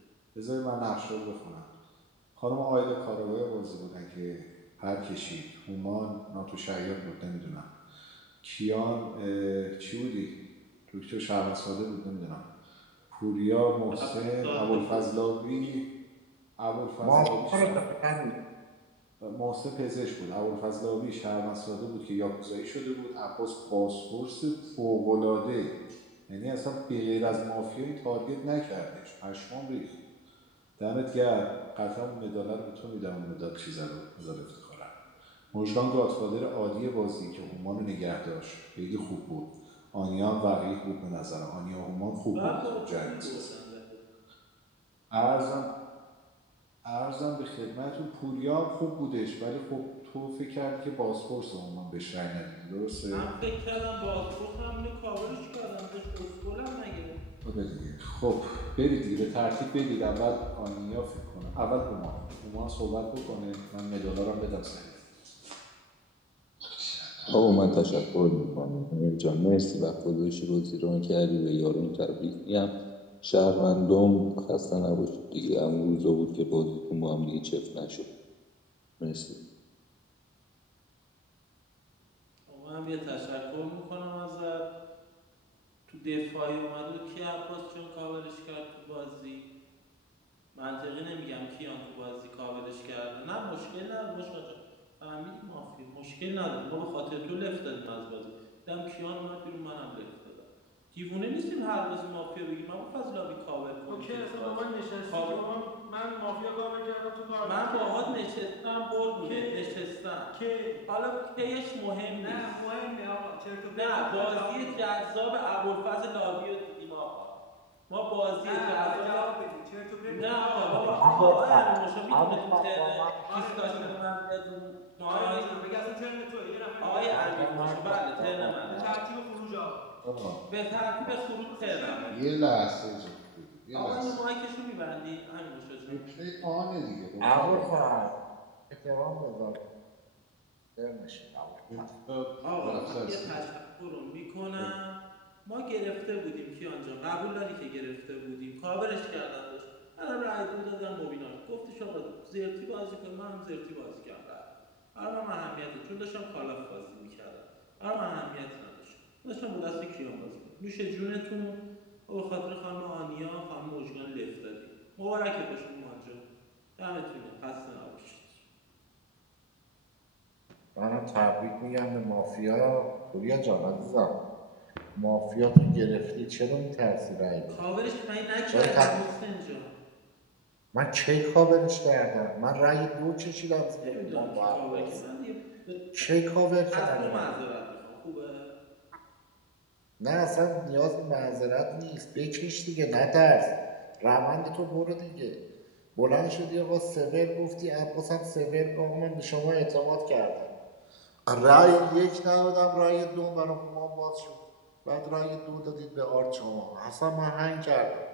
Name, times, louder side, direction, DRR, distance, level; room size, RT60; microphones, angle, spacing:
voice 1, 0.4-1.6 2.4-4.4 4.8-10.3 10.9-15.8 16.6-17.7 19.2-26.0 26.3-29.9 30.3-30.4 30.8-31.4 31.8-34.9 35.1-42.5 42.9-43.5 45.1-45.7 46.8-53.3 57.4-62.1 62.4-65.6 66.6-68.1 130.0-130.4 132.1-134.1 135.9-137.7 141.7-141.8 142.1-142.3 142.6-143.2 144.6-144.7, right 2 dB, 35° right, -1 dB, 0.4 m, -33 dB
voice 2, 17.0-18.3 121.0-121.8 122.1-123.1 127.1-127.7 128.2-129.0 137.2-138.1 138.8-139.5 140.8-141.8 170.8-172.9 173.1-174.1 175.0-177.6 178.5-178.9 180.7-184.9 186.0-187.2 190.0-193.5 194.0-195.4 196.0-200.5 201.3-204.2 204.9-207.9, right 4 dB, 85° right, 7 dB, 0.5 m, -26 dB
voice 3, 42.3-43.8 53.1-57.2 82.5-84.6 85.9-89.5 90.5-94.5 95.0-98.3 98.7-100.4 100.9-104.0 104.4-104.5 105.1-105.4 107.4-110.2 110.9-112.4 113.7-117.3 117.9-119.2 120.1-122.4 122.6-123.0 123.3-124.7 125.0-125.4 126.8-128.8 130.5-132.1 133.7-136.1 142.4-143.4 143.8-145.0 145.5-149.6 150.0-152.0 152.3-154.4 154.9-157.4 157.8-158.9 159.2-160.3 160.6-161.5 162.1-164.5 165.0-166.2 166.8-168.2 177.5-179.7 183.8-185.4 185.7-185.8 186.7-188.5, right 1 dB, 55° right, 1 dB, 1.0 m, -35 dB
sound 1, 52.9-64.7, equal, 5° right, 2.2 m, -41 dB
voice 4, 67.3-72.7 73.2-78.0 79.0-79.4, left 2 dB, 25° left, 7 dB, 0.4 m, -27 dB
voice 5, 103.9-108.1 109.3-109.8 110.3-110.8 112.2-114.5 118.4-120.8 123.3-123.9 125.1-127.1 128.8-129.8 130.2-130.3 131.5-132.3, left 2 dB, 65° left, -1 dB, 1.2 m, -36 dB
9.1 x 3.4 x 4.3 m, 1.4 s
head